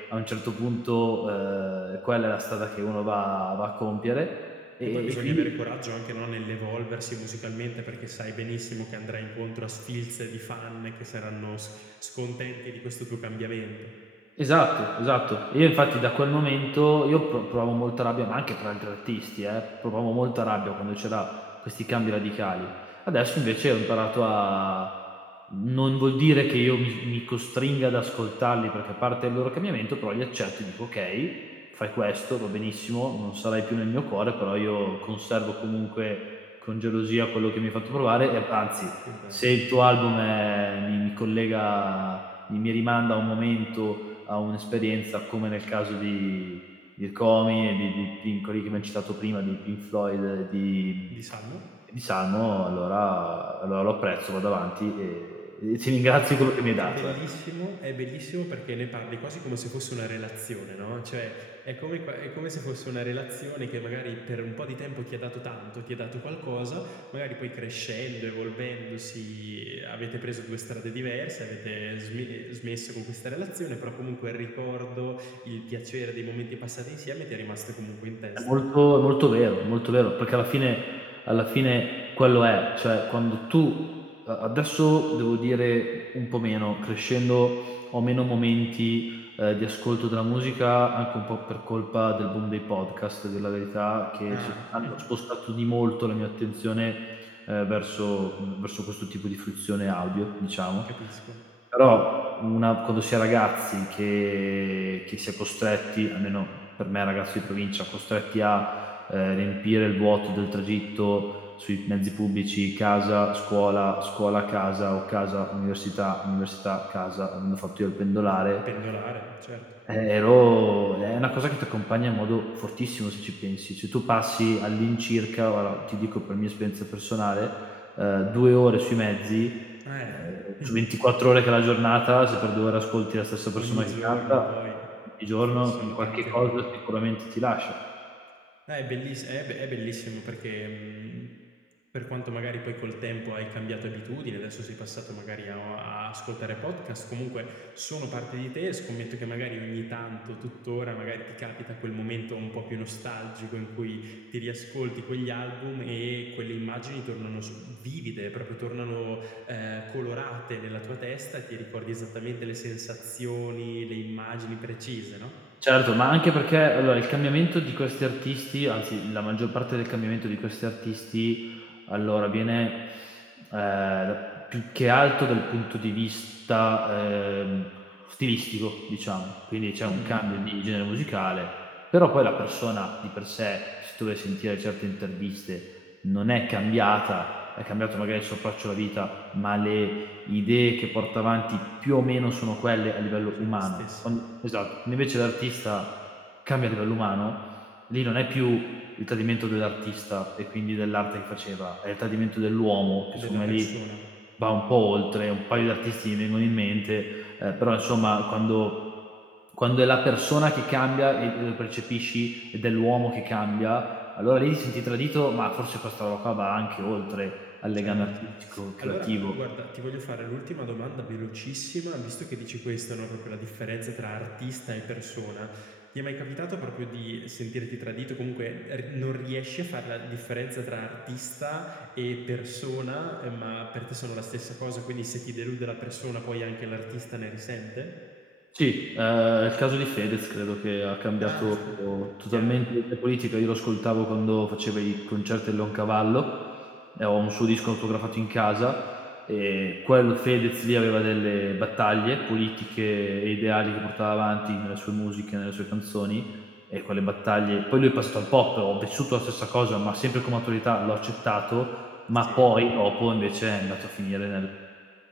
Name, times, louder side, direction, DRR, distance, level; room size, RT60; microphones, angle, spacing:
voice 1, 0.1-4.3 4.8-5.5 14.4-24.9 25.5-31.3 31.7-36.2 36.6-38.9 39.3-42.2 42.5-44.0 44.3-46.6 47.0-51.1 51.9-57.1 78.4-83.8 84.3-94.5 94.7-97.0 97.5-100.8 101.7-102.1 102.4-106.5 106.8-118.6 119.9-129.5 130.1-134.4 135.2-137.7 165.6-173.2 173.5-174.2 174.5-176.2 176.5-177.7 178.0-181.5 181.9-185.6 186.0-190.0 190.3-195.8 196.5-197.3 197.9-198.7 199.0-203.7 204.4-208.7 209.6-217.3 217.6-218.1 218.5-219.3 238.5-246.4 247.0-256.2 256.7-261.8 262.1-264.5, right 1 dB, 10° right, 2 dB, 0.3 m, -26 dB
voice 2, 4.8-13.9 39.1-39.5 51.1-51.7 56.0-56.3 56.8-78.4 94.3-94.9 100.9-101.4 118.7-119.7 129.8-130.7 133.6-134.8 135.7-136.6 138.7-141.3 141.9-165.3 179.8-180.2 193.4-194.2 203.1-204.0 207.6-207.7 217.8-237.9 241.2-241.7 242.3-242.6 262.3-262.5, right 2 dB, 50° right, 4 dB, 0.7 m, -35 dB
15.5 x 8.0 x 3.0 m, 2.1 s
head